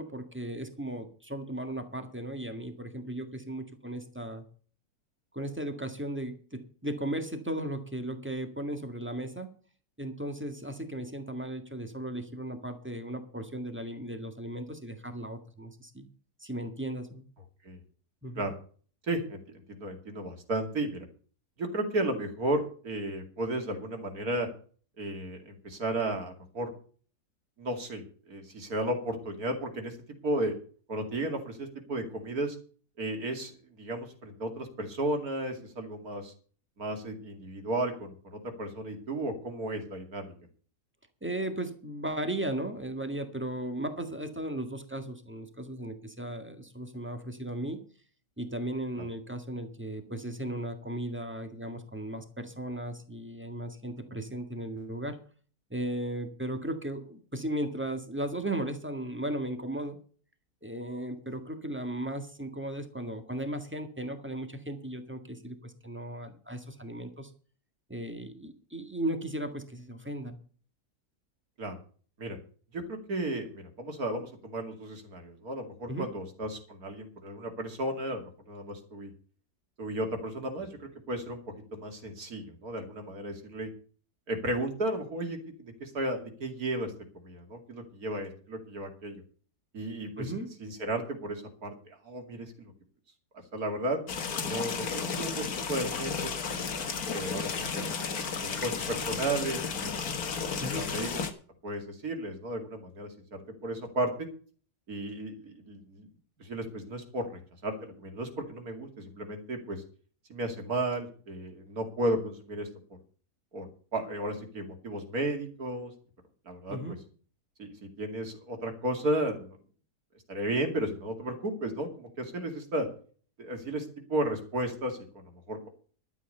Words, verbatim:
porque es como solo tomar una parte, ¿no? Y a mí, por ejemplo, yo crecí mucho con esta con esta educación de de de comerse todo lo que lo que ponen sobre la mesa, entonces hace que me sienta mal el hecho de solo elegir una parte, una porción del ali de los alimentos y dejar la otra, no sé si si me entiendas. Okey, Ujú. claro. Sí, enti entiendo entiendo bastante. Y mira, yo creo que a lo mejor, eh, puedes de alguna manera, eh, empezar a a lo mejor, no sé, eh, si se da la oportunidad, porque en este tipo de cuando te llegan a ofrecer este tipo de comidas, eh, es, digamos, frente a otras personas, es algo más más, eh, individual con con otra persona y tú, ¿o cómo es la dinámica? Eh, pues varía, ¿no? Eh, varía, pero me ha pas ha estado en los dos casos, en los casos en el que sea solo se me ha ofrecido a mí, y también en Claro. el caso en el que, pues, es en una comida, digamos, con más personas y hay más gente presente en el lugar. Eh, pero creo que, pues sí, mientras las dos me molestan, bueno, me incomodo, eh, pero creo que la más incómoda es cuando cuando hay más gente, ¿no? Cuando hay mucha gente y yo tengo que decir, pues, que no a a esos alimentos, eh, y y y no quisiera, pues, que se ofendan. Claro. Mira, yo creo que, mira, vamos a, vamos a tomar los dos escenarios, ¿no? A lo mejor Ujú. cuando estás con alguien, con alguna persona, a lo mejor nada más tú y, tú y otra persona más, yo creo que puede ser un poquito más sencillo, ¿no? De alguna manera decirle, eh, preguntar, a lo mejor, oye, ¿qué- ¿de qué está, de qué lleva esta comida, ¿no? ¿Qué es lo que lleva esto? ¿Qué es lo que lleva aquello? Y, y, pues Ujú. sincerarte por esa parte. Ah, oh, mira, es que lo que pues, pasa, la verdad, no, no me gustan este tipo de alimentos, eh, ahora sí que son cosas personales y por lo que yo me dedico, pues, no puedes decirles, ¿no? De alguna manera sincerarte por esa parte y, y- y decirles, pues no es por rechazarte la comida, no es porque no me guste, simplemente pues sí me hace mal, eh, no puedo consumir esto por, por pa- eh, ahora sí que motivos médicos, pero la verdad Ujú. pues si, si tienes otra cosa, no- estaré bien, pero si no, no te preocupes, ¿no? Como que hacerles esta, decir este tipo de respuestas y con a lo mejor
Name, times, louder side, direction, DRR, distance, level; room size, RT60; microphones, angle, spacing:
voice 1, 0.0-4.4 5.3-9.5 10.0-16.1 16.4-17.2 18.2-18.5 41.2-47.8 48.4-55.2 55.7-60.0 60.6-67.3 67.9-70.4 75.9-76.1 90.2-90.5 100.6-100.9 116.7-117.0, right 1 dB, 10° right, 7 dB, 1.7 m, -36 dB
voice 2, 19.1-21.1 21.6-24.5 25.0-26.7 27.6-29.9 30.2-30.6 30.9-32.6 33.0-36.3 36.8-40.3 49.0-49.1 71.6-71.8 72.2-72.4 72.7-79.1 79.8-81.4 81.7-83.7 84.3-89.2 89.7-90.3 90.6-92.7 93.5-94.0 94.4-96.3 97.1-97.9 98.4-101.1 101.6-104.1 104.9-106.1 106.4-109.8 110.3-112.7 113.5-115.9 116.5-117.0 117.6-119.5 120.3-122.9 123.4-125.7, right 1 dB, 70° right, 4 dB, 2.9 m, -34 dB
sound 1, 94.1-101.3, left 5 dB, 70° left, 1.9 m, -33 dB
12.0 x 8.1 x 6.6 m, 0.42 s
omnidirectional pair, 1.6 m